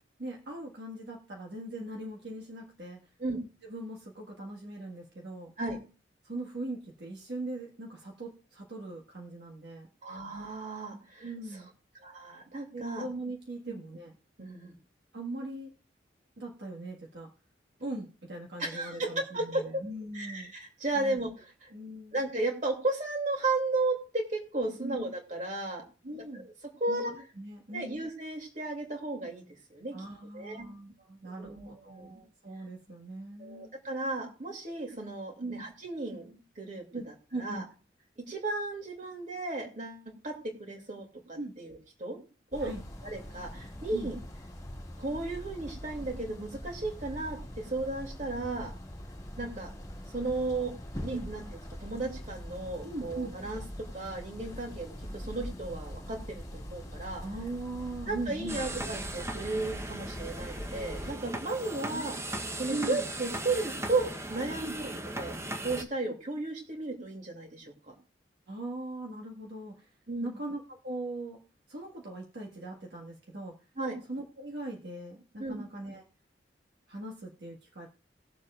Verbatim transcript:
ね、合う感じだったら全然何も気にしなくて、うん。自分もすっごく楽しめるんですけど、はい。その雰囲気って一瞬でなんかさと悟る感じなんで。ああ、そっうん。か。なんで、子か供に聞いてもね、うん。あんまりだったよねって言ったら、うん、みたいな感じで言われたりするんで、うーん。じゃあ、でも、うん。なんかやっぱお子さんの反応って結構素直うん。だから、だかうん、らそこは、そうですね、うね、優ん。先してあげた方がいいですよね、きっとね。ああ、うなるほーん。ど、そうですよね。そう、だから、もしそのね、うん。はちにんグルーうん、プだったうんうん。ら、一番自分でなんかってくれそうとかうん。っていう人をはい。誰かうん。に、こういう風にしたいんだけど難しいかなって相談したら、なんか、その、にうん。なんていうんすか、友達間のこうバうんうん。ランスとか人間関係もきっとその人は分かってると思うかああ、ら、なんかいうんうん。いアドバイスをくれるかもしれないので、なんかまずは、そのひとうん。りとひとりと悩みとか、こうしたいを共有してみるといいんじゃないでしょうか。ああ、なるほど。うん。なかなかこう、その子とはいったいいちで会ってたんですけど、はい。その子以外でなかなうん。かね、話すっていう機会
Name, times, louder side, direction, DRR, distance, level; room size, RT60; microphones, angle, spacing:
voice 1, 0.2-3.0 3.7-5.5 6.2-9.9 11.2-11.7 12.7-14.1 15.1-15.7 16.4-17.3 17.8-20.5 20.9-21.2 21.7-22.2 24.8-25.0 26.0-26.4 26.9-28.0 29.9-33.7 35.4-35.7 36.9-37.0 37.3-37.7 41.3-41.5 42.6-42.8 43.9-44.1 51.1-51.3 52.8-53.3 57.2-58.6 61.9-62.0 62.7-63.0 64.6-64.8 68.5-69.9 70.2-71.4 71.7-73.5 74.1-76.0 76.9-77.9, right 2 dB, 65° right, -1 dB, 1.6 m, -40 dB
voice 2, 10.0-11.3 12.0-13.1 14.4-14.7 18.6-19.6 20.1-20.5 20.8-21.3 21.6-21.7 22.1-25.8 26.1-26.2 26.8-27.1 27.7-29.4 29.7-29.9 30.3-30.7 31.2-32.2 33.4-37.6 38.2-42.2 42.5-42.7 43.0-44.2 45.0-48.7 49.4-49.7 50.1-51.4 51.8-53.6 53.9-57.2 58.1-62.2 62.6-64.9 65.2-65.4 65.6-67.9 70.1-70.3 73.8-74.0 75.4-75.6, right 2 dB, 45° right, 2 dB, 2.5 m, -34 dB
sound 1, 42.5-61.1, equal, 20° left, 1.6 m, -43 dB
Construction Soundscape, 58.5-65.8, right 1 dB, 15° right, 0.8 m, -38 dB
20.0 x 7.3 x 2.4 m, 0.36 s
head